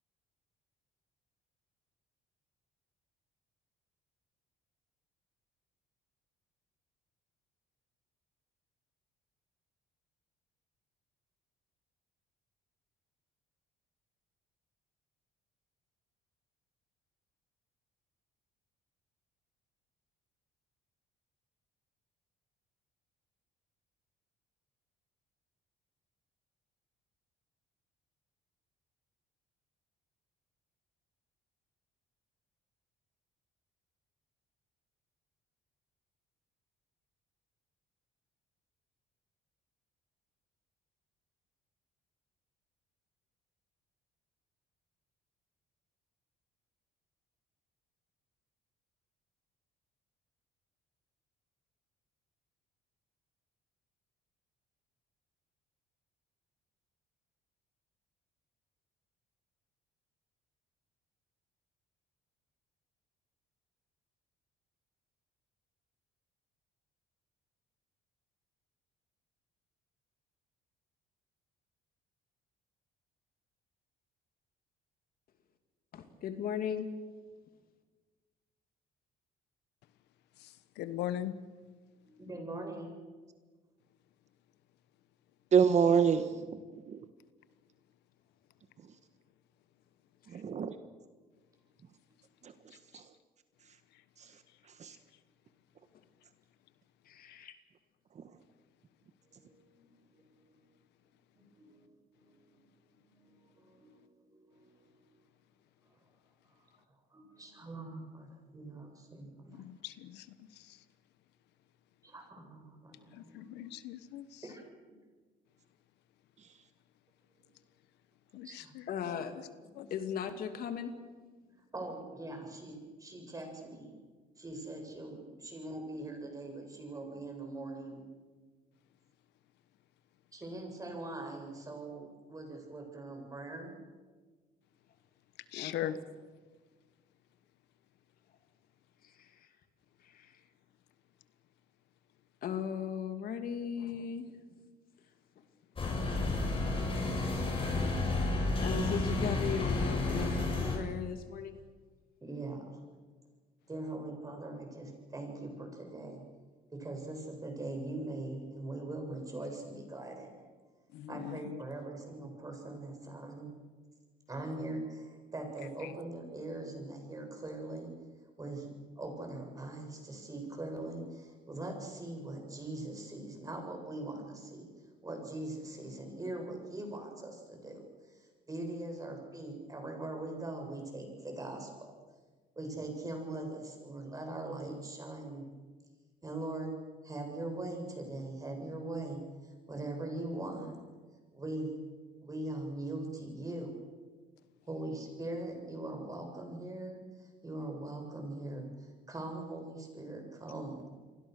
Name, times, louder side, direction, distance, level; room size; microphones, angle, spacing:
voice 1, 75.9-77.0 90.3-90.4 97.0-97.5 118.9-119.4 119.9-120.9 135.5-136.0 139.0-139.5 140.0-140.4 142.4-144.3 148.6-151.6, left 8 dB, 60° left, 2.7 m, -37 dB
voice 2, 80.4-81.4 109.6-110.3 110.5-110.8 113.1-114.4 118.3-118.8 119.7-119.9 135.5-135.9 160.9-161.6, left 12 dB, 85° left, 1.2 m, -40 dB
voice 3, 82.0-82.9 94.7-94.8 99.2-100.6 101.3-105.2 105.8-106.1 106.4-109.7 112.0-113.7 114.4-115.0 117.3-117.5 118.4-118.7 119.7-119.8 121.4-123.9 124.4-128.0 130.3-133.7 152.2-152.8 153.7-156.2 156.7-160.5 161.1-163.5 164.3-168.7 168.9-182.0 182.5-185.4 186.2-186.7 187.0-190.8 191.3-191.8 192.2-193.7 194.7-200.9, right 2 dB, 20° right, 7.9 m, -42 dB
voice 4, 85.5-87.1 88.8-88.9 90.3-90.8 92.4-93.1 94.2-94.4 94.7-95.0 98.1-98.3 116.4-116.5, right 7 dB, 45° right, 1.4 m, -29 dB
sound 1, 145.8-150.8, left 2 dB, 30° left, 6.9 m, -31 dB
28.5 x 23.0 x 6.7 m
cardioid pair, 110°, 17 cm